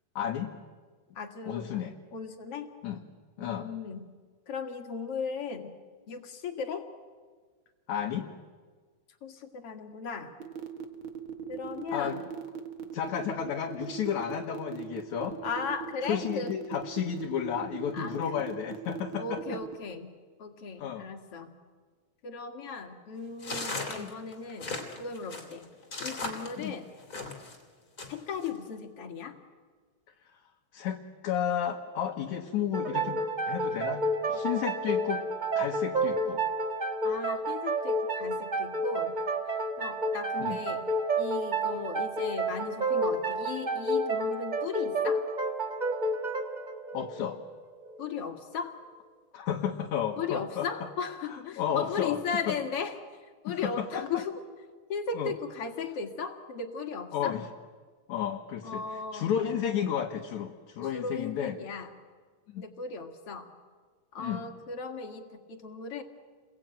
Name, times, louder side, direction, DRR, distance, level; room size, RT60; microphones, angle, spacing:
voice 1, 0.2-0.6 1.5-1.9 2.8-3.0 3.4-3.7 7.9-8.3 11.9-12.2 12.9-15.4 16.1-19.6 20.8-21.1 23.9-24.1 26.6-26.8 30.3-30.4 30.7-35.2 35.6-36.4 40.4-40.6 46.9-47.4 49.3-50.7 51.3-52.2 52.5-52.6 53.5-54.2 55.2-55.3 57.1-57.5 58.1-61.6 62.5-62.6 64.2-64.4, left 9 dB, 65° left, 2 dB, 2.5 m, -32 dB
voice 2, 1.2-1.7 2.1-2.7 3.4-4.1 4.5-5.8 6.1-6.9 9.2-10.3 11.5-12.2 15.4-16.5 17.9-18.4 19.2-20.1 20.4-21.5 22.2-24.7 25.0-25.7 26.0-26.9 28.1-29.4 37.0-39.1 39.8-40.8 41.2-45.3 48.0-48.8 50.2-53.0 53.4-54.4 54.9-57.4 58.6-59.3 60.8-61.9 62.6-63.5 64.1-66.0, left 5 dB, 45° left, 4 dB, 2.6 m, -36 dB
sound 1, 10.4-19.7, right 8 dB, 50° right, 1.8 m, -39 dB
sound 2, 23.4-27.6 28.0-28.5, left 3 dB, 25° left, 3.1 m, -37 dB
sound 3, 32.7-48.1, right 1 dB, 65° right, 0.4 m, -30 dB
29.5 x 22.0 x 9.0 m, 1.5 s
omnidirectional pair, 3.9 m